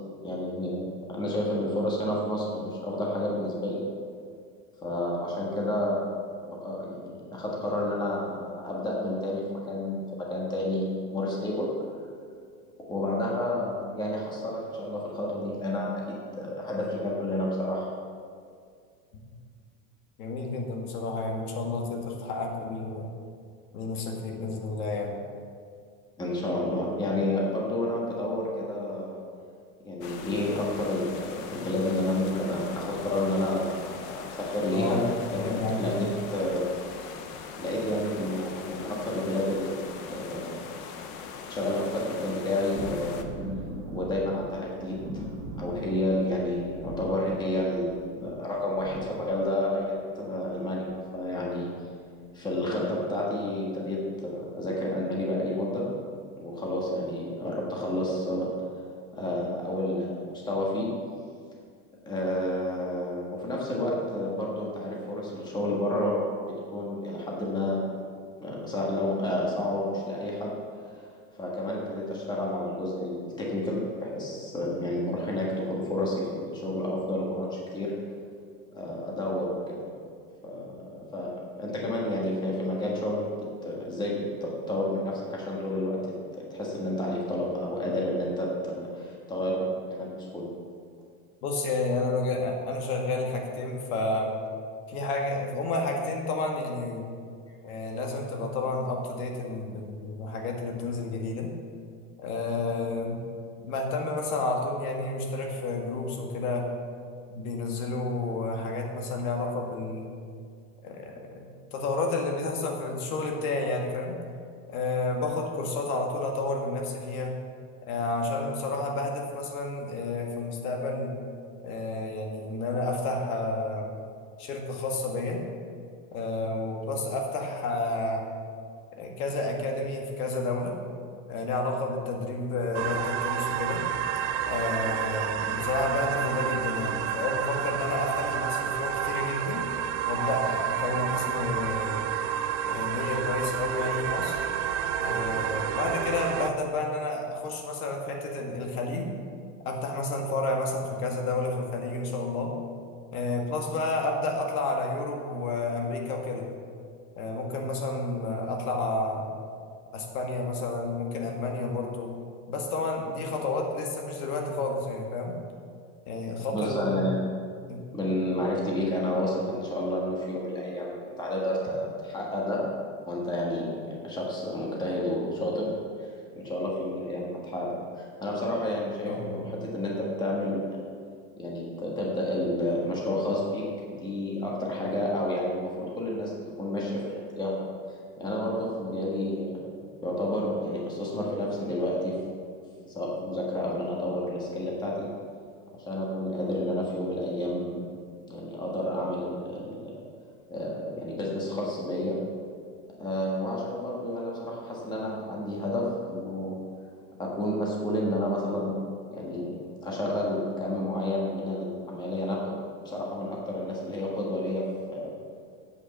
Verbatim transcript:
يعني إن أنا شايف إن الفرص هنا في مصر مش أفضل حاجة بالنسبة لي، فعشان كده آه، يعني أخدت قرار إن أنا أبدأ من تاني في مكان في مكان تاني more stable. وبعدها يعني هحصلك إن شاء الله في الخطوة دي، لأن أنا أكيد هدف لينا كلنا بصراحة. جميل جدا بصراحة، يعني إن شاء الله تقدر تحقق كل اللي نفسك فيه بإذن الله يعني. إن شاء الله. يعني برضو أنا بدور كده، يعني إيه أكتر البلاد اللي أنا ممكن آخد قرار إن أنا أسافر ليها، اه فاهم؟ يعني لقيت لقيت يعني إنه من أكتر البلاد اللي شغالة في التطوير بتاعي ودايما عندها جديد، أو هي يعني يعتبر هي رقم واحد في المجال ده، هي ألمانيا. فيعني في الخطة بتاعتي ابتديت أذاكر ألماني بقالي مدة، وخلاص يعني قربت أخلص آه، أول مستوى فيه. آه، وفي نفس الوقت برضو أنت عارف فرص الشغل بره بتكون إلى حد ما سهلة آه، صعبة، مش لأي حد. فكمان ابتديت أشتغل على الجزء التكنيكال، بحيث آه، يعني لما أروح هناك تكون فرصي في الشغل أفضل ومراتش كتير آه، أدور وكده. ف- فأنت كمان يعني في في مجال شغلك بت- إزاي بتطور من نفسك عشان طول الوقت ت- تحس إن أنت عليك طلب، أو قادر إن أنت ت- تغير مكانك بسهولة. بص، يعني أنا بج... أنا شغال حاجتين، ففي حاجة هما حاجتين طبعا يعني. آه، لازم تبقى طبعا up to date بالحاجات اللي بتنزل جديدة. آه، مهتم مثلا على طول، يعني مشترك في جروبس وكده بينزلوا حاجات مثلا ليها علاقة بالتطورات اللي بتحصل في الشغل بتاعي، يعني فاهم. أه باخد كورسات على طول أطور من نفسي فيها. أه عشان بصراحة بهدف مثلا أه في المستقبل، أه يعني إن أنا أفتح أه شركة خاصة بيا. أه وبس أفتح أه كذا أكاديمي في كذا دولة، أه ليها علاقة بالتدريب، أه لغة التونس وكده. أه بصراحة بهدف ده جدا يعني، فبفكر إن أنا أفتح لنفسي فروع كتيرة جدا، وأبدأ أكون اسم آه، ليا كويس أوي يعني في مصر. وبعد كده بهدف بقى ان انا اخش مثلا في حته ال- الخليج، افتح مثلا فرع مثلا في كذا دوله في الخليج ان شاء الله. آه، بلس بقى ابدا اطلع على يوروب وامريكا وكده. آه، ممكن مثلا اطلع اسبانيا مثلا، ممكن المانيا برضو. بس طبعا دي خطوات لسه مش دلوقتي خالص، يعني فاهم. يعني الخطوه بص ال... أنا من معرفتي بيك أنا واثق إن شاء الله إنه في يوم من الأيام أنت هتقدر ت- تحقق ده، وأنت يعني شخص مجتهد وشاطر. إن شاء الله في يوم من الأيام هتحقق ده. أنا بصراحة يعني ان شاء شايف إنه الله. حتة إن أنت بتعمل يعني ت- تبدأ المشروع خاص بيك دي أكتر حاجة، أو يعني المفروض كل الناس تكون ماشية في الاتجاه ده. يعني أنا برضه في مجالي يعتبر يعني بستثمر في نفسي دلوقتي، في في- سواء في مذاكرة أو إن أنا أطور السكيل بتاعتي، عشان أكون قادر إن أنا في يوم من الأيام يعني أقدر أعمل ال ال آه، يعني بزنس خاص بيا. آه، وعشان برضه أنا بصراحة حاسس إن أنا عندي هدف إنه أكون مسؤول إن أنا مثلا يعني أشغل كم معين من العمالة. يعني أنا كنت بصراحة من أكتر الناس اللي هي قدوة ليا في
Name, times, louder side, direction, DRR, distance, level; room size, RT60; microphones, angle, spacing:
voice 1, 0.2-3.8 4.8-6.0 6.4-11.7 12.9-17.9 26.2-29.1 29.8-36.7 37.6-39.7 40.1-40.6 41.5-43.2 43.9-45.2 45.6-49.8 50.1-51.7 52.3-55.8 56.4-58.5 59.1-60.9 62.1-66.2 66.7-67.8 68.4-70.6 71.4-77.9 78.7-79.8 80.4-81.3 81.6-83.3 83.6-84.1 84.4-86.0 86.4-89.6 89.9-90.5 166.5-167.2 167.9-172.6 173.1-175.7 176.0-176.1 176.3-177.7 177.9-179.4 179.7-180.8 181.4-186.3 186.6-187.6 188.2-189.6 190.0-192.1 192.9-195.1 195.9-197.9 198.3-199.9 200.5-202.2 203.0-206.5 207.2-208.8 209.1-212.5 212.8-214.6 214.9-215.1, left 1 dB, 10° left, -3 dB, 1.4 m, -30 dB
voice 2, 20.2-23.1 23.7-25.2 34.7-35.0 35.3-35.8 91.4-94.3 94.9-97.1 97.6-101.5 102.2-103.2 103.6-106.7 107.3-110.1 110.8-114.2 114.7-117.3 117.9-121.1 121.6-123.9 124.4-125.4 126.1-128.2 128.9-130.8 131.3-133.8 134.5-139.6 140.1-142.0 142.6-144.4 145.0-149.1 149.6-152.6 153.1-156.5 157.2-159.3 159.9-162.1 162.5-165.4 166.1-167.1 167.7-167.8 179.1-179.5, left 2 dB, 85° left, 2 dB, 2.0 m, -30 dB
sound 1, 30.0-43.2, left 6 dB, 25° left, 0.4 m, -41 dB
sound 2, 42.7-49.8 50.8-50.9 51.2-51.4 52.1-52.2, right 2 dB, 25° right, 1.5 m, -40 dB
sound 3, 132.7-146.5, right 10 dB, 55° right, 0.6 m, -30 dB
8.3 x 8.1 x 7.0 m, 2.2 s
supercardioid pair, 170°, 43 cm